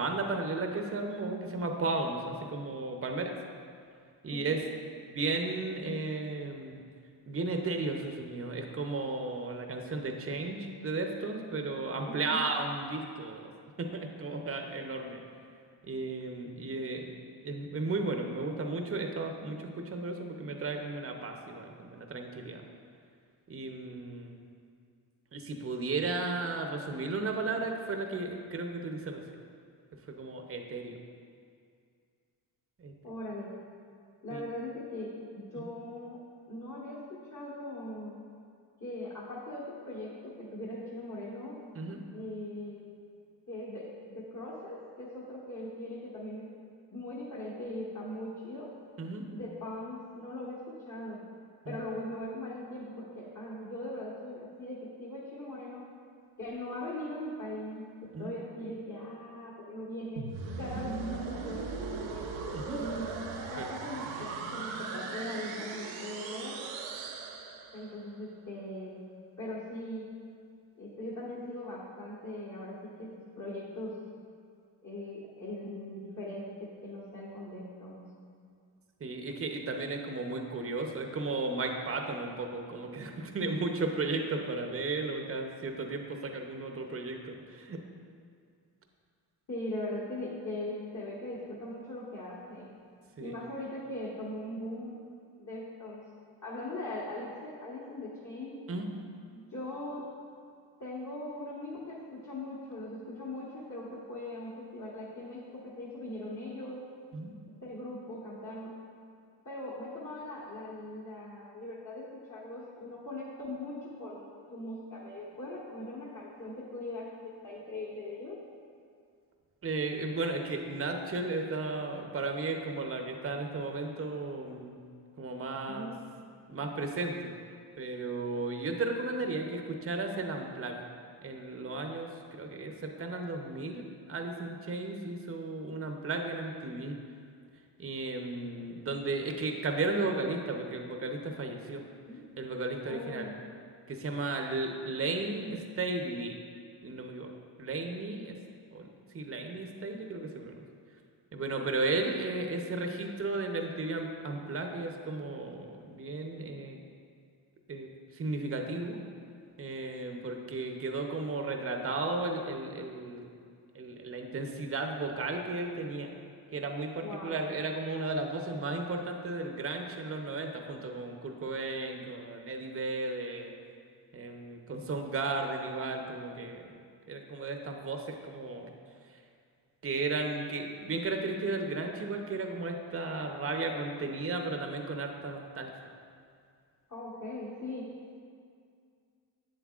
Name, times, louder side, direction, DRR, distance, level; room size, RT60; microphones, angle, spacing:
voice 1, 0.0-3.4 4.2-4.6 5.1-6.8 7.3-13.5 13.8-15.2 15.9-17.0 17.4-22.6 23.5-24.3 25.3-29.2 30.1-31.0 32.8-32.9 34.3-34.4 35.6-35.7 41.7-42.0 49.0-49.2 51.7-51.8 58.1-58.3 62.5-62.8 63.6-63.7 79.0-87.8 93.2-93.3 98.7-98.9 107.1-107.3 119.6-124.8 125.2-125.9 126.5-127.3 127.8-130.8 131.2-137.0 137.8-141.8 142.4-143.3 143.9-146.4 146.8-147.3 147.6-148.4 148.7-150.5 151.3-156.8 157.7-157.9 158.1-159.0 159.6-163.3 163.7-166.1 166.5-173.5 174.1-176.6 177.1-178.7 179.8-185.7, right 3 dB, 30° right, 4 dB, 0.7 m, -34 dB
voice 2, 4.3-4.6 12.1-12.5 33.0-33.5 34.2-36.2 36.5-38.2 38.8-41.6 42.1-42.9 43.5-46.5 46.9-48.7 49.3-51.2 51.6-55.8 56.4-60.3 60.6-62.2 62.7-63.1 63.5-66.6 67.7-68.9 69.4-70.1 70.8-74.0 74.8-78.0 89.5-92.7 93.2-95.0 95.4-96.0 96.4-98.6 99.3-100.1 100.8-106.8 107.6-108.8 109.4-118.4 125.7-126.0 142.1-142.2 142.5-143.3 167.0-167.4 186.9-187.9, left 1 dB, 40° left, -6 dB, 1.4 m, -40 dB
Alien Riser, 60.2-68.0, right 4 dB, 85° right, 0.7 m, -38 dB
7.8 x 7.3 x 2.4 m, 2.3 s
cardioid pair, 60°, 46 cm